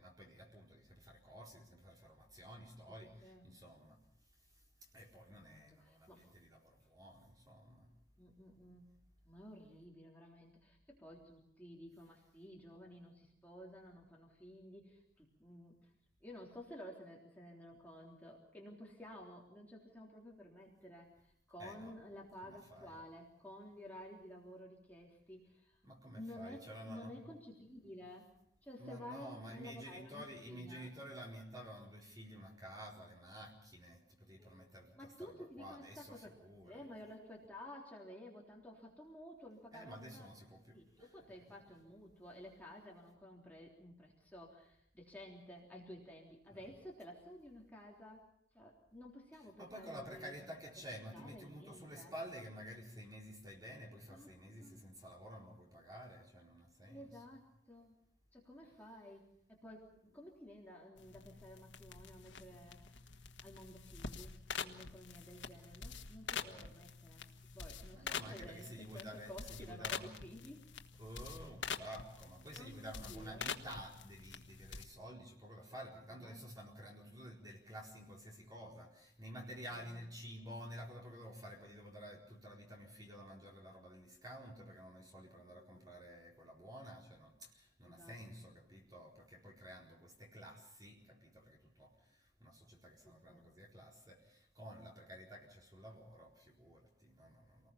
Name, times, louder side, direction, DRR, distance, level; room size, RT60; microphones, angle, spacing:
voice 1, 0.0-4.0 4.9-7.9 21.6-21.9 22.4-23.0 25.8-27.2 28.8-36.8 39.7-41.1 46.5-46.7 49.6-57.2 66.4-66.7 67.9-70.1 71.0-97.7, equal, 20° right, -1 dB, 4.2 m, -52 dB
voice 2, 3.0-3.5 5.3-6.3 8.2-15.9 16.2-25.8 26.1-28.3 28.6-30.9 34.4-34.5 35.0-36.4 36.6-40.3 40.7-48.3 48.5-50.3 51.1-52.1 54.1-54.3 54.6-54.8 56.9-57.9 58.3-63.0 63.4-67.3 67.5-70.6 72.6-73.4 76.2-76.4 76.6-76.8 79.7-80.0 85.4-85.7 87.8-88.5 93.0-93.5, left 1 dB, 10° left, -3 dB, 3.5 m, -53 dB
sound 1, 61.0-74.9, left 6 dB, 90° left, 1.3 m, -47 dB
27.5 x 19.5 x 5.7 m, 0.73 s
head